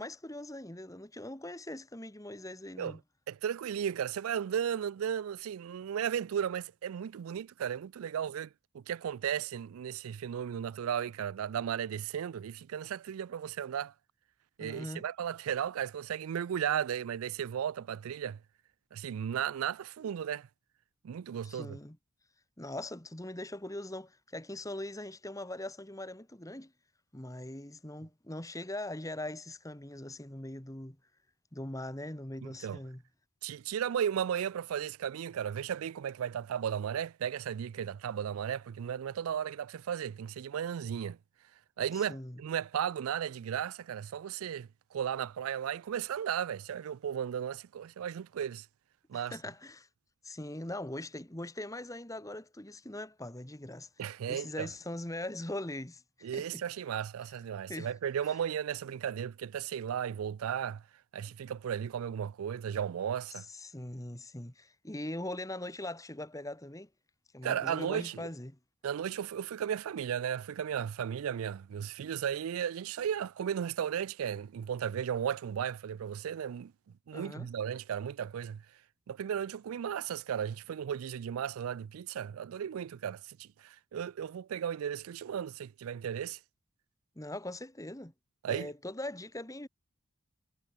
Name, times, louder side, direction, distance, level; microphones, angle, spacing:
voice 1, 0.0-3.0 14.6-15.1 21.4-22.0 22.6-26.7 27.1-31.0 31.5-33.0 41.9-42.4 49.1-49.9 50.2-53.9 54.3-56.6 57.7-57.9 63.3-66.9 67.3-68.6 77.1-77.5 87.1-88.1 88.5-89.7, left 1 dB, 15° left, 1.6 m, -41 dB
voice 2, 3.3-13.9 14.6-18.4 18.9-20.5 21.0-21.8 32.4-32.8 33.4-41.2 41.8-48.7 49.1-49.4 54.0-54.7 56.2-60.8 61.1-63.5 67.4-68.3 68.8-76.7 77.1-78.6 79.1-86.4 88.4-88.7, right 8 dB, 90° right, 0.4 m, -35 dB
head